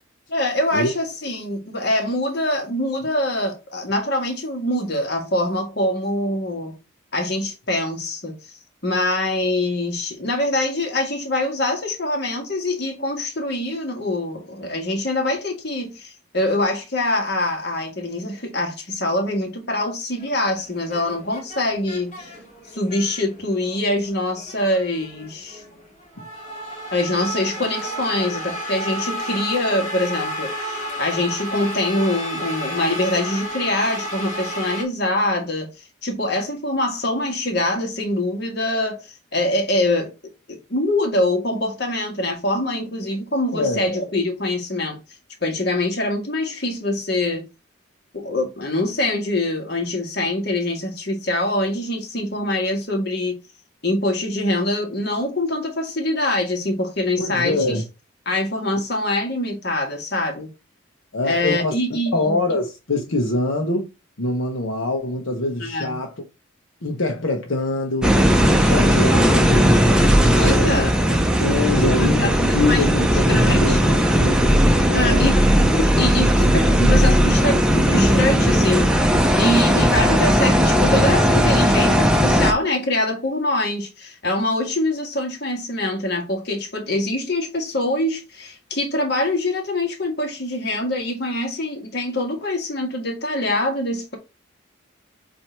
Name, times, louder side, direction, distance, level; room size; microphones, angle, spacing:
voice 1, 0.3-6.7 7.1-8.4 8.8-22.3 22.7-25.6 26.9-35.7 36.0-40.1 40.5-45.0 45.4-47.4 48.1-53.4 53.8-57.8 58.3-60.5 61.2-62.4 65.6-66.0 70.4-71.0 71.8-72.8 73.3-73.9 74.9-75.3 75.7-79.1 79.4-94.2, left 1 dB, 50° left, 1.7 m, -24 dB
sound 1, 20.2-34.8, equal, 35° left, 2.2 m, -32 dB
voice 2, 43.5-43.9 57.2-57.8 61.1-61.8 62.1-63.9 64.2-66.1 66.8-68.2 68.6-69.7 70.3-74.5 74.9-75.2, left 2 dB, 75° left, 1.0 m, -24 dB
sound 2, 68.0-82.5, equal, 5° right, 0.6 m, -17 dB
sound 3, 72.6-72.7 73.4-73.5 74.2-74.4 74.8-74.9 75.6-75.7 76.4-76.5 76.9-77.1 77.8-77.9 78.6-78.7 79.1-79.3 79.9-80.1 80.8-80.9, right 2 dB, 55° right, 0.7 m, -30 dB
7.6 x 2.8 x 4.5 m
head